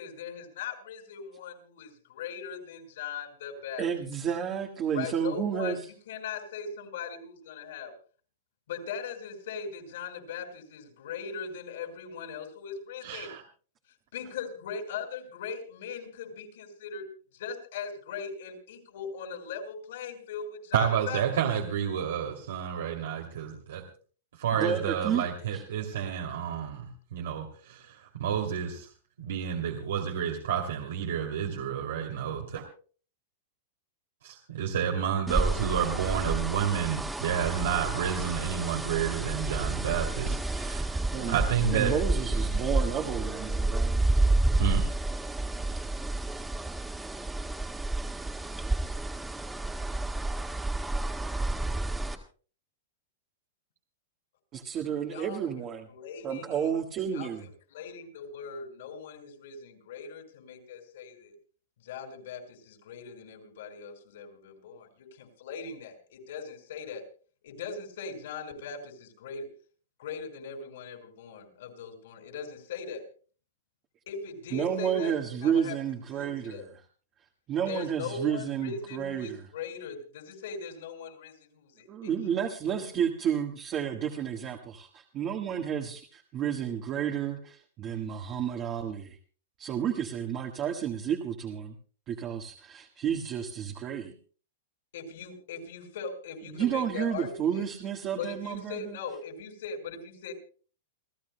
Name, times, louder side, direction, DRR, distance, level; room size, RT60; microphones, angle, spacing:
voice 1, 0.0-3.8 4.9-5.8 6.1-7.9 8.7-13.3 14.1-17.0 17.3-21.2 55.0-55.4 55.9-56.7 57.1-61.3 61.8-67.0 67.4-69.5 70.0-73.0 74.1-75.8 76.1-76.7 77.7-82.1 82.7-82.8 94.9-97.6 98.2-100.3, left 6 dB, 70° left, 3 dB, 5.8 m, -40 dB
voice 2, 3.8-5.8 24.5-25.3 25.5-25.6 41.1-41.4 41.7-44.0 54.5-55.8 56.2-57.4 74.5-76.7 77.5-79.5 81.9-89.2 89.6-91.7 92.1-94.1 96.5-99.0, right 8 dB, 30° right, 2 dB, 1.5 m, -31 dB
voice 3, 13.0-13.4 20.7-23.8 24.3-28.9 29.2-32.6 34.2-42.0 44.6-44.9, right 8 dB, 85° right, 1 dB, 2.7 m, -30 dB
sound 1, 35.3-52.1, right 2 dB, 5° right, 1.8 m, -30 dB
29.0 x 14.5 x 2.2 m, 0.41 s
supercardioid pair, 155°, 0 cm